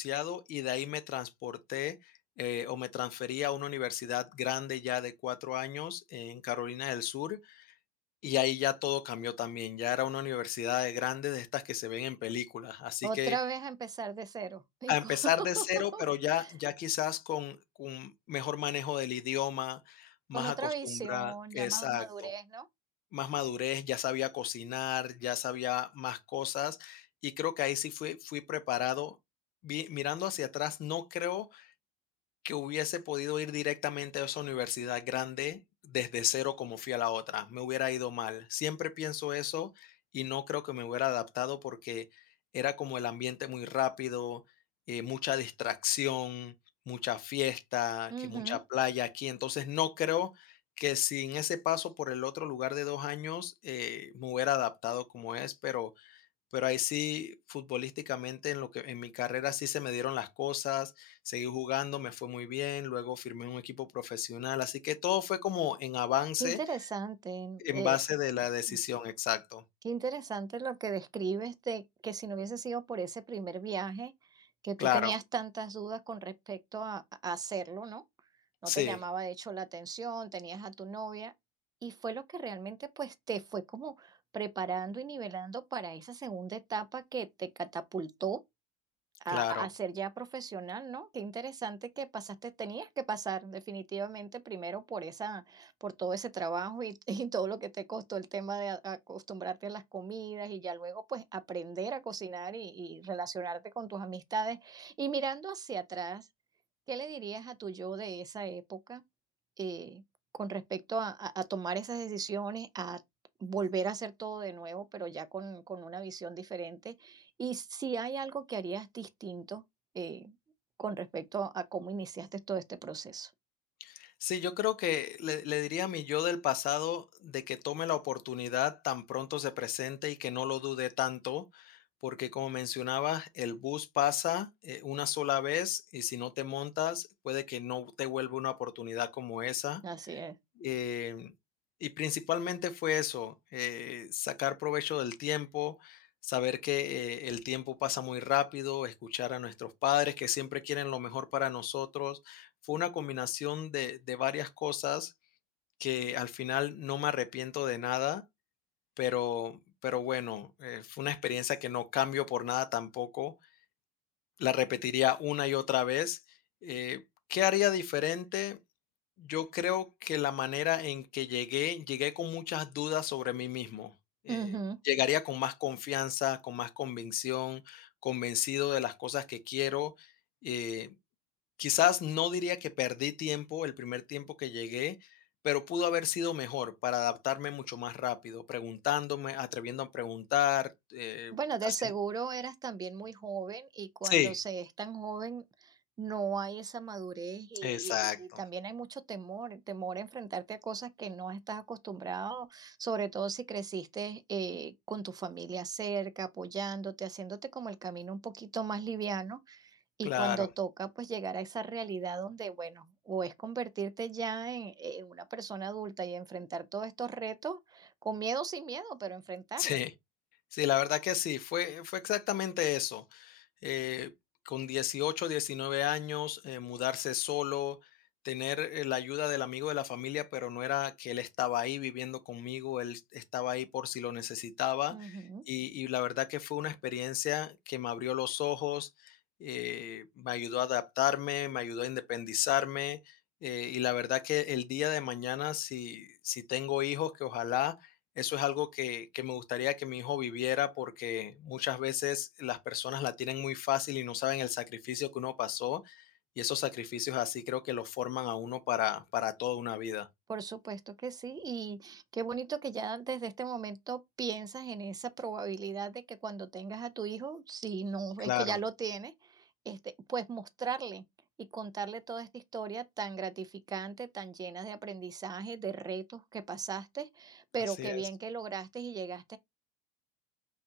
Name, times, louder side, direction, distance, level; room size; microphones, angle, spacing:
voice 1, 0.0-2.0 2.4-7.6 8.2-13.4 14.9-22.3 23.1-29.2 29.6-31.7 32.4-42.0 42.5-44.4 44.9-46.5 46.9-56.2 56.5-66.6 67.6-69.6 74.8-75.1 78.7-79.0 89.3-89.7 123.8-139.8 140.6-141.3 141.8-155.1 155.8-158.2 159.0-163.3 164.4-166.2 166.6-167.0 167.3-168.6 169.2-173.9 174.2-174.6 174.8-180.1 180.4-180.9 181.6-185.0 185.4-191.4 191.6-191.7 194.0-194.3 197.6-198.4 210.0-210.5 219.6-219.9 220.5-224.1 224.5-227.8 228.2-243.2 243.4-247.7 248.2-256.0 256.4-260.1 268.2-268.6 277.7-278.0, left 12 dB, 45° left, 0.6 m, -33 dB
voice 2, 13.0-15.3 15.6-15.7 15.9-16.0 16.3-16.5 20.3-22.7 48.1-48.6 66.4-68.0 68.7-68.8 69.8-78.0 78.6-81.3 81.8-88.4 89.2-106.3 106.9-109.0 109.6-110.0 110.4-113.0 113.4-119.6 119.9-120.4 120.8-123.3 139.8-140.4 174.3-174.8 191.3-219.8 234.9-235.4 260.3-271.0 271.5-279.4, right 5 dB, 20° right, 0.4 m, -37 dB
5.3 x 2.4 x 2.7 m
supercardioid pair, 120°, 20 cm